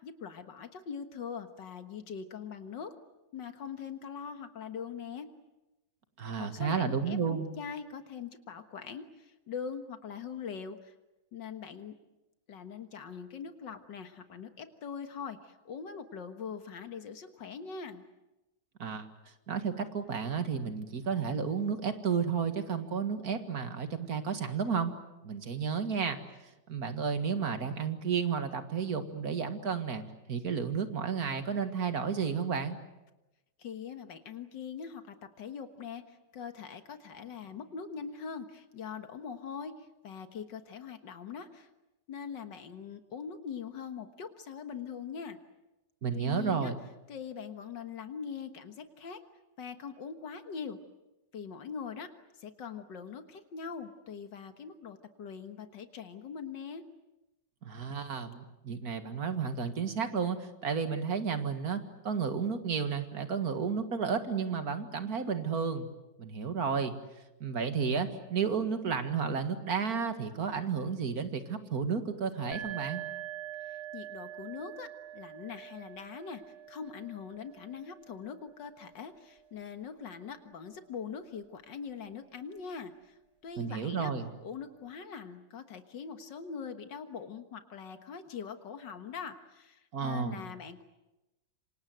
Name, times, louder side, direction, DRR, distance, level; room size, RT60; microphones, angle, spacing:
voice 1, 0.0-2.9 3.3-5.3 6.4-10.9 11.3-12.0 12.5-18.0 33.6-41.7 42.1-45.4 46.1-46.7 47.1-49.2 49.6-50.8 51.3-52.1 52.4-56.9 73.6-76.4 76.7-84.1 84.4-90.9, left 6 dB, 75° left, 8 dB, 2.1 m, -42 dB
voice 2, 6.2-7.5 18.8-19.1 19.5-24.9 25.2-26.2 26.7-32.8 46.0-46.7 57.6-65.9 66.2-66.9 67.4-73.0 83.6-84.3 89.9-90.4, right 6 dB, 55° right, 8 dB, 2.2 m, -32 dB
sound 1, 72.5-80.0, right 10 dB, 45° left, 6.7 m, -45 dB
27.0 x 26.0 x 7.9 m, 1.0 s
omnidirectional pair, 2.0 m